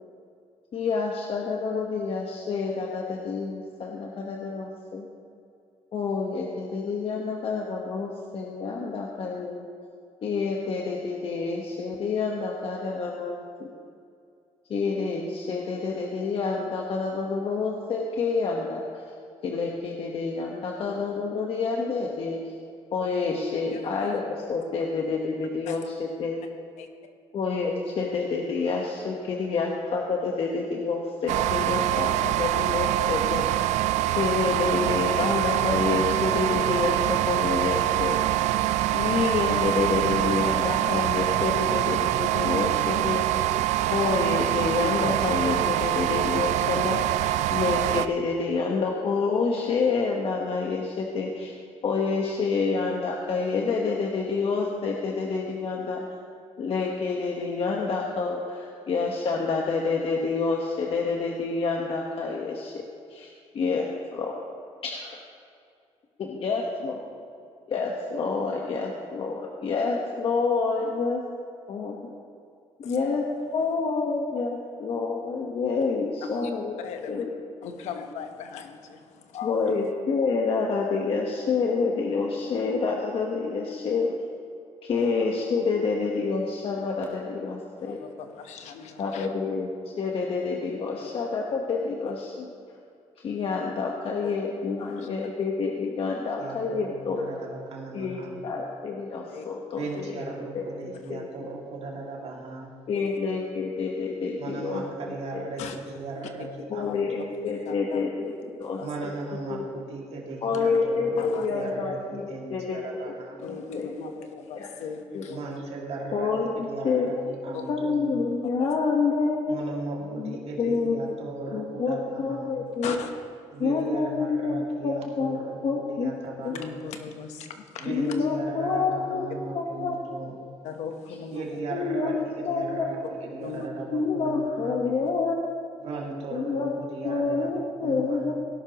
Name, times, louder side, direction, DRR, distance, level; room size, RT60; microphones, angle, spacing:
voice 1, 0.7-5.1 5.9-9.6 10.2-13.7 14.7-18.8 19.4-22.4 22.9-26.4 27.3-33.5 34.1-38.2 38.9-43.3 43.9-47.0 47.5-51.5 51.8-56.0 56.6-62.7 63.1-64.3 64.8-65.2 66.2-67.1 67.7-71.2 71.7-72.1 72.8-73.3 73.5-77.3 79.4-84.1 84.8-88.0 89.0-89.7 90.0-92.5 93.2-97.3 97.9-100.2 100.5-100.7 101.1-101.5 102.9-104.8 105.3-105.4 106.7-109.1 109.5-109.6 110.4-112.8 113.0-113.1 113.4-113.9 114.6-114.7 115.1-115.2 116.1-117.1 117.7-119.4 120.2-121.1 121.5-123.0 123.6-124.5 124.8-125.4 125.6-126.1 126.4-126.5 127.9-129.2 129.5-130.0 131.7-132.2 132.4-132.9 133.9-135.4 136.3-136.7 137.0-138.3, left 4 dB, 55° left, -1 dB, 1.3 m, -28 dB
voice 2, 23.7-24.1 25.7-25.8 26.8-26.9 72.8-73.0 76.2-76.5 76.8-77.2 77.6-79.7 87.8-89.3 91.0-91.1 94.2-94.3 94.8-95.1 99.3-99.4 99.7-99.8 101.0-101.1 105.6-105.7 106.4-106.5 106.8-107.0 107.6-108.0 108.6-108.9 110.5-110.8 111.1-111.5 113.4-115.4 117.5-117.7 118.6-118.7 120.6-120.9 122.8-123.1 126.4-127.9 130.6-131.6 133.4-133.7, left 6 dB, 85° left, 6 dB, 1.1 m, -38 dB
sound 1, 31.3-48.1, right 15 dB, 90° right, 0.4 m, -25 dB
voice 3, 96.4-98.5 99.8-102.7 104.4-107.4 108.8-113.4 115.3-118.1 119.5-122.6 123.5-126.8 127.8-130.5 131.3-134.9 135.8-138.2, right 3 dB, 65° right, -1 dB, 2.4 m, -37 dB
17.5 x 11.5 x 3.0 m, 2.4 s
cardioid pair, 95°, 11 cm